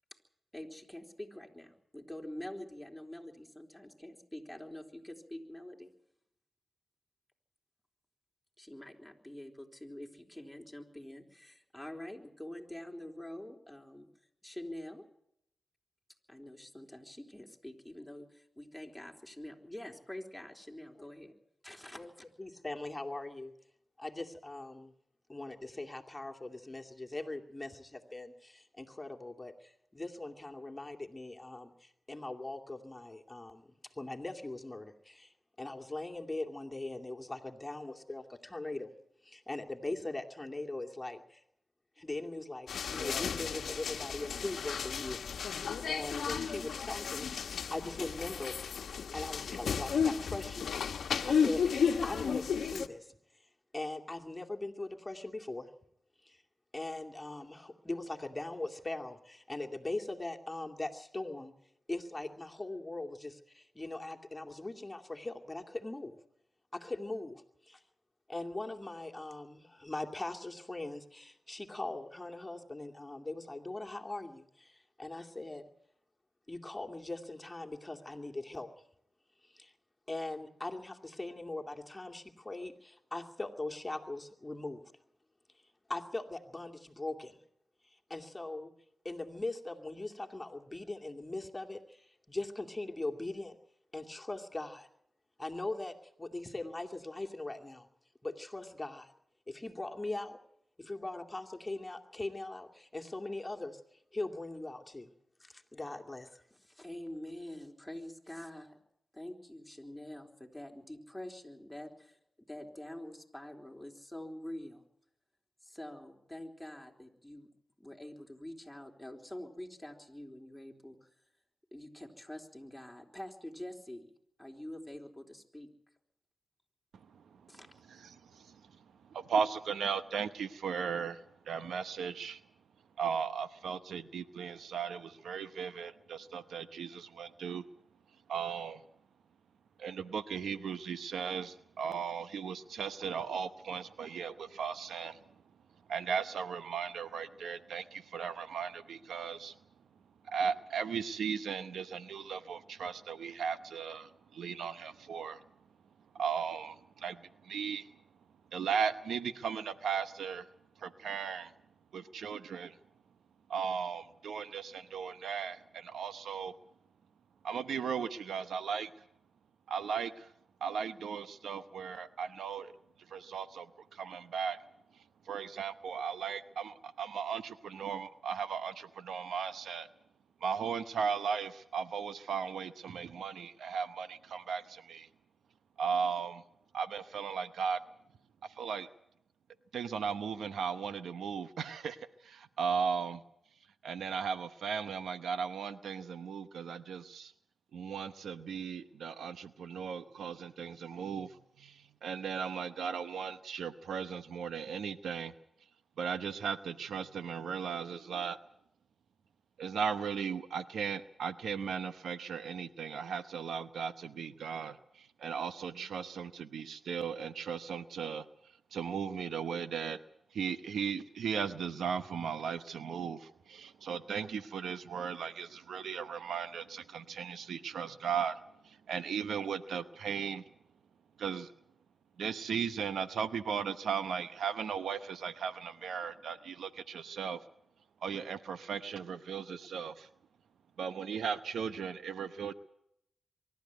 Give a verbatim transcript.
maybe she can't speak right now. We go to Melody. I know Melody sometimes can't speak. I don't know if you can speak, Melody. She might not be able to. If you can, jump in. All right, going down the row, um, Chanel. I know sometimes she can't speak, even though we thank God for Chanel. Yes, praise God. Chanel, go ahead. Peace, family. How are you? I just um, wanted to say how powerful this message is. Every message has been incredible, but this one kind of reminded me um, in my walk of my, um, when my nephew was murdered. And I was laying in bed one day, and it was like a downward spiral, like a tornado. And at the base of that tornado, it's like, the enemy was like, you know, you've been with everybody else too for years. And when he was talking, I just remembered, and I was telling like, I crushed you. I said, I'm going to see through this. And I've never been through a depression before. And um, it was like a downward spiral. And at the base of that um, that storm, it's like my whole world was just, you know, and I, and I was reaching out for help, but I couldn't move. I couldn't move. And one of my um, my pastor's friends, she called, her and her husband, and um, they was like, daughter, how are you? And I said, you called me just in time because I needed help. And I didn't have to say anymore. By the time she prayed, I felt those shackles removed. I felt that bondage broken. And so in the midst of, when you was talking about obedient, in the midst of it, just continue to be obedient and trust God. I know that what they say, life is life in right now, but trust God. If he brought me out, if he brought Apostle K-Nell out and so many others, he'll bring you out too. God bless. Amen. Praise God. Thank you, Chanel, for that. Depression, that, that downward spiral is so real. So thank God that you were able to reach out, or someone reached out to you and you were able, you kept trusting God. Pastor Jesse, are you available to speak? Apostle K-Nell, thank you for that message. Uh, I felt it deeply inside. It was very vivid, the stuff that Jesus went through. Um, in the book of Hebrews, he says uh, he was tested at all points, but yet without sin. And that's a reminder right there. Thank you for that reminder, because at every season, there's a new level of trust that we have to lean on him for. Um, like me, the la- me becoming a pastor, preparing with children, um, doing this and doing that. And also, I'm gonna be real with you guys. I like, I like, I like doing stuff where I know the results are coming back. For example, I like, I'm I'm an entrepreneur. I have an entrepreneur mindset. My whole entire life, I've always found a way to make money and have money come back to me. Um, I've been feeling like God, I feel like things are not moving how I wanted to move. um, and then I have a family. I'm like, God, I want things to move because I just want to be the entrepreneur causing things to move. And then I'm like, God, I want your presence more than anything. But I just have to trust him and realize it's not, it's not really, I can't, I can't manufacture anything. I have to allow God to be God, and also trust him to be still, and trust him to, to move me the way that he, he, he has designed for my life to move. So thank you for this word. Like, it's really a reminder to continuously trust God. And even with the pain, because this season, I tell people all the time, like, having a wife is like having a mirror that you look at yourself, all your imperfection reveals itself. But when you have children, it reveals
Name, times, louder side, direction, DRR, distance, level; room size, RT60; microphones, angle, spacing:
voice 1, 0.5-5.9 8.6-14.1 14.4-15.0 16.3-21.3 21.6-22.2 106.6-108.8 109.1-112.2 112.5-114.8 115.6-117.5 117.8-121.0 121.7-124.1 124.4-125.7 127.5-127.7, left 1 dB, ahead, 0 dB, 4.1 m, -46 dB
voice 2, 22.4-23.5 24.0-24.9 25.3-33.7 34.0-38.9 39.2-41.4 42.0-48.7 49.1-53.5 53.7-55.7 56.2-56.4 56.7-61.5 61.9-66.2 66.7-67.8 68.3-75.6 76.5-78.7 79.4-79.7 80.1-84.8 85.9-87.4 88.1-88.7 89.0-93.6 93.9-94.9 95.4-97.9 98.2-99.1 99.5-100.4 100.8-103.8 104.1-105.1 105.4-106.4, left 2 dB, 20° left, 2 dB, 2.4 m, -41 dB
sound 1, 42.7-52.9, left 6 dB, 80° left, 1.2 m, -33 dB
voice 3, 127.1-127.6 127.9-132.4 133.0-137.6 138.3-138.8 139.8-145.2 145.9-149.6 150.2-155.4 156.1-157.9 158.5-160.5 160.8-161.5 161.9-162.8 163.5-166.5 167.4-168.9 169.7-170.3 170.6-172.7 173.1-174.6 174.9-179.9 180.4-185.1 185.8-186.4 186.7-187.8 188.4-188.9 189.7-193.2 193.8-197.3 197.7-205.3 206.0-208.4 209.6-218.3 218.7-220.0 220.3-230.4 231.2-231.5 232.2-237.4 238.0-240.1 240.8-242.5, right 6 dB, 90° right, 12 dB, 0.9 m, -37 dB
24.0 x 13.0 x 9.3 m, 0.75 s
cardioid pair, 65°, 0 cm